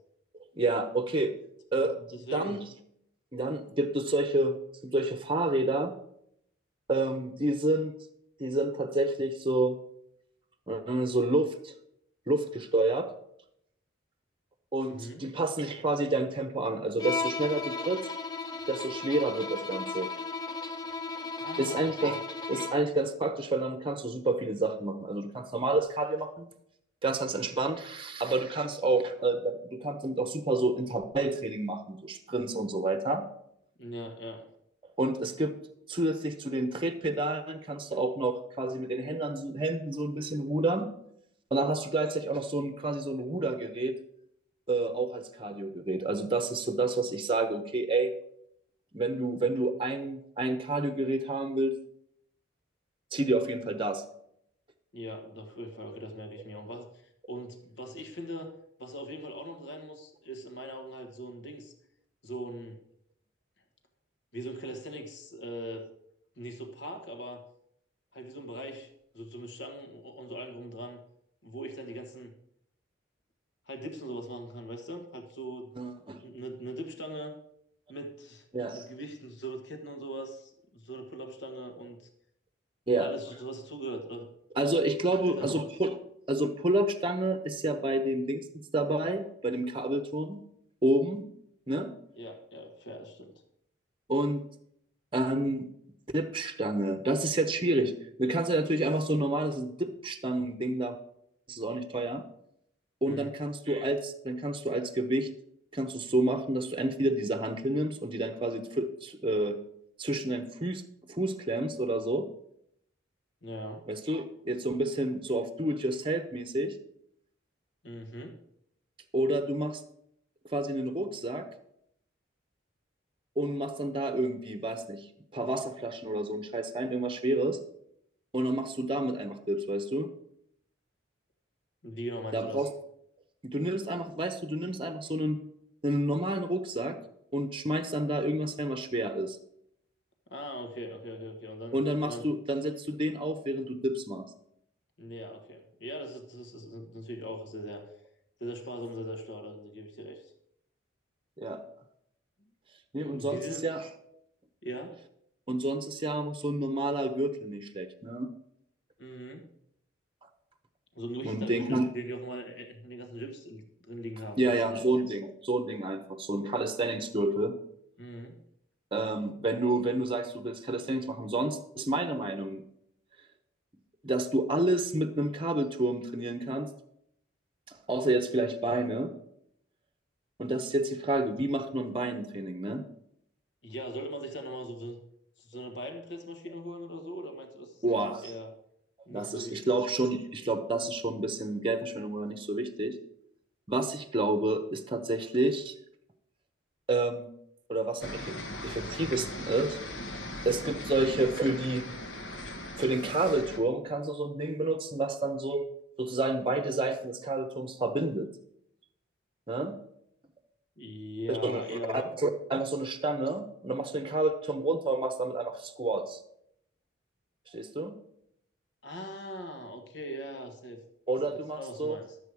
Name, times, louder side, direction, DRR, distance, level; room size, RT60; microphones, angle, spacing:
voice 1, 0.6-1.3 1.7-1.9 2.3-2.6 3.3-4.6 4.8-5.9 6.9-7.9 8.4-9.8 10.7-11.7 12.3-13.1 14.7-18.1 18.7-20.1 21.6-22.2 22.5-26.5 27.0-33.3 35.0-35.5 35.9-40.9 41.5-44.0 44.7-48.1 48.9-51.7 53.1-54.0 75.8-76.2 78.5-78.8 82.9-83.1 84.6-86.0 86.3-88.4 88.7-90.4 90.8-91.3 91.7-91.9 94.1-94.4 95.1-95.7 96.1-97.9 98.2-101.0 101.5-102.2 103.0-105.3 105.7-109.6 110.0-110.8 111.1-112.3 113.9-116.8 119.1-119.8 120.5-121.5 123.4-125.1 125.3-127.6 128.3-130.1 132.3-132.7 133.4-135.4 135.8-137.0 137.3-139.4 141.7-144.2 151.4-151.6 152.9-153.8 155.5-158.3 161.2-161.9 164.4-167.6 168.9-172.6 174.0-176.7 177.9-179.1 180.4-182.8 187.8-188.2 189.1-193.0 193.7-195.7 196.9-197.3 197.7-198.4 198.6-199.8 200.4-201.9 202.8-205.7 206.0-208.3 209.5-209.8 211.3-216.2 217.5-217.9 221.1-222.0, right 2 dB, 25° right, 8 dB, 0.8 m, -29 dB
voice 2, 1.8-2.6 14.9-15.2 21.4-22.1 33.8-34.4 54.9-56.9 57.3-58.5 58.8-61.7 62.2-62.8 64.3-65.9 66.4-67.4 68.1-71.0 71.4-72.3 73.7-75.7 76.2-77.3 77.9-78.5 78.7-82.1 82.9-84.3 85.1-85.7 92.2-93.3 103.1-103.3 113.4-113.8 117.8-118.4 131.8-132.7 140.3-141.8 142.0-142.3 145.0-147.9 148.4-150.3 153.0-153.6 154.6-155.0 159.0-159.5 160.9-164.8 168.0-168.4 183.6-185.0 185.4-188.5 189.1-189.7 210.8-212.1 218.8-220.8 221.6-222.2, equal, 65° left, 5 dB, 1.4 m, -40 dB
Bowed string instrument, 17.0-22.9, left 3 dB, 20° left, 0.7 m, -35 dB
sound 1, 198.0-203.6, left 1 dB, 80° left, 1.8 m, -39 dB
12.0 x 7.7 x 4.8 m, 0.72 s
head